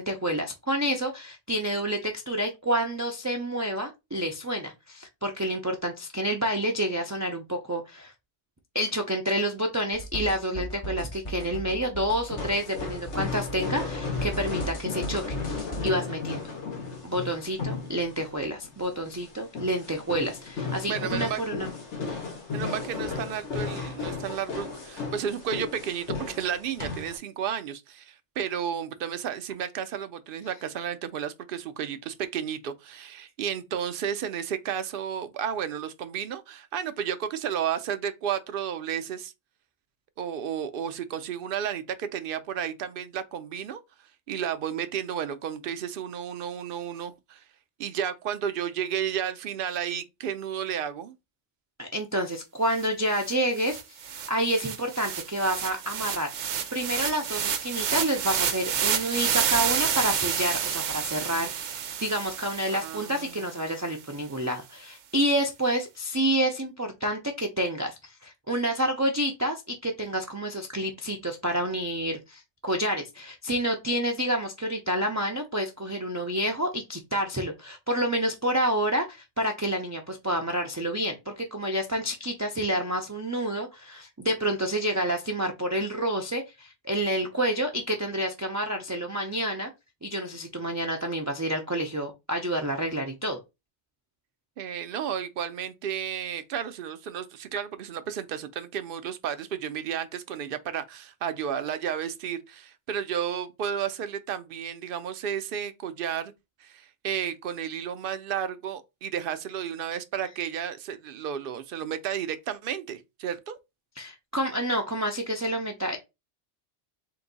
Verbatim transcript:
lentejuelas. Con eso tiene doble textura y cuando se mueva le suena, porque lo importante es que en el baile llegue a sonar un poco el choque entre los botones y las dos lentejuelas que queden en el medio, dos o tres, dependiendo cuántas tenga, que permita que se choque. Y vas metiendo botoncito, lentejuelas, botoncito, lentejuelas, así bueno, una por una. Menos mal que no es tan alto, el, no es tan largo, pues es un cuello pequeñito porque es la niña, tiene cinco años. Pero si sí me alcanzan los botones, me alcanzan las lentejuelas porque su cuellito es pequeñito. Y entonces en ese caso, ah, bueno, los combino. Ah, no, pues yo creo que se lo va a hacer de cuatro dobleces. O, o, o si consigo una lanita que tenía por ahí, también la combino y la voy metiendo, bueno, como tú dices, uno, uno, uno, uno. Y ya cuando yo llegue ya al final ahí, ¿qué nudo le hago? Entonces, cuando ya llegues, ahí es importante que vas a amarrar primero las dos esquinitas, les vas a hacer un nudito a cada una para sellar, o sea, para cerrar, digamos, cada una de las puntas y que no se vaya a salir por ningún lado. Y después sí es importante que tengas unas argollitas y que tengas como esos clipsitos para unir collares. Si no tienes, digamos que ahorita a la mano, puedes coger uno viejo y quitárselo, por lo menos por ahora, para que la niña pues pueda amarrárselo bien, porque como ya están chiquitas, si le armas un nudo, de pronto se llega a lastimar por el roce en el cuello y que tendrías que amarrárselo mañana, y yo no sé si tú mañana también vas a ir al colegio a ayudarla a arreglar y todo. Eh, no, igualmente, claro, si no, no, sí, claro, porque es una presentación tan que muy los padres, pues yo me iría antes con ella para ayudarla ya a vestir, pero yo puedo hacerle también, digamos, ese collar eh, con el hilo más largo y dejárselo de una vez para que ella se lo, lo, se lo meta directamente, ¿cierto? ¿Cómo? No, ¿cómo así que se lo meta?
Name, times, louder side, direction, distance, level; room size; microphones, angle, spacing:
voice 1, 0.0-8.1 8.7-16.5 17.0-21.7 51.8-56.3 56.7-89.7 90.0-93.4 114.0-116.0, right 1 dB, 25° right, 0.4 m, -29 dB
sound 1, 9.9-15.9, right 1 dB, 35° left, 0.6 m, -37 dB
sound 2, 12.3-27.2, left 5 dB, 80° left, 1.4 m, -35 dB
voice 2, 20.9-21.4 22.5-39.3 40.2-43.8 44.3-47.4 47.8-51.1 62.7-63.6 94.6-106.3 106.6-113.6, right 8 dB, 60° right, 0.7 m, -32 dB
sound 3, 52.8-52.9 53.2-63.5, right 8 dB, 85° right, 0.9 m, -29 dB
3.9 x 2.6 x 3.9 m
omnidirectional pair, 1.2 m